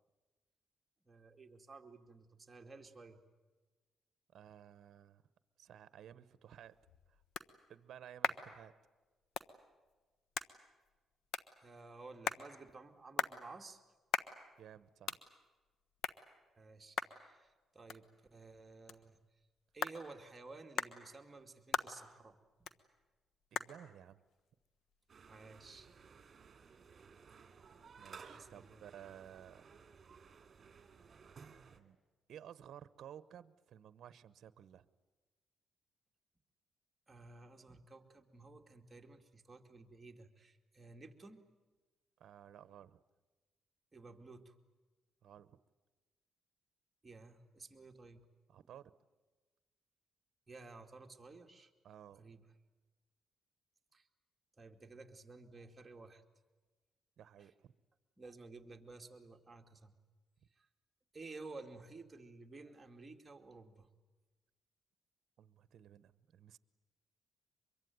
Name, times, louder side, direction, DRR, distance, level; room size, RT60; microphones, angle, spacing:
voice 1, 1.1-3.2 11.6-13.8 16.6-19.2 19.7-22.4 25.3-25.9 28.3-28.9 37.1-41.4 43.9-44.6 47.0-48.2 50.5-51.7 52.2-52.4 53.9-54.1 54.6-56.2 57.4-57.5 58.2-60.0 60.6-60.7 61.1-63.9, right 3 dB, 20° right, 3 dB, 2.4 m, -54 dB
voice 2, 4.3-5.2 5.6-6.8 7.1-7.2 7.7-8.7 14.6-15.2 23.5-24.2 28.0-29.6 31.7-32.0 32.3-34.9 42.2-43.0 45.2-45.6 48.5-48.9 51.8-52.2 57.2-57.7 65.4-66.6, right 10 dB, 65° right, 15 dB, 0.9 m, -55 dB
sound 1, 6.5-25.8, left 6 dB, 70° left, 1.2 m, -45 dB
sound 2, 25.1-31.8, right 6 dB, 45° right, 2.7 m, -57 dB
24.0 x 23.0 x 9.4 m, 1.3 s
cardioid pair, 90°, 0 cm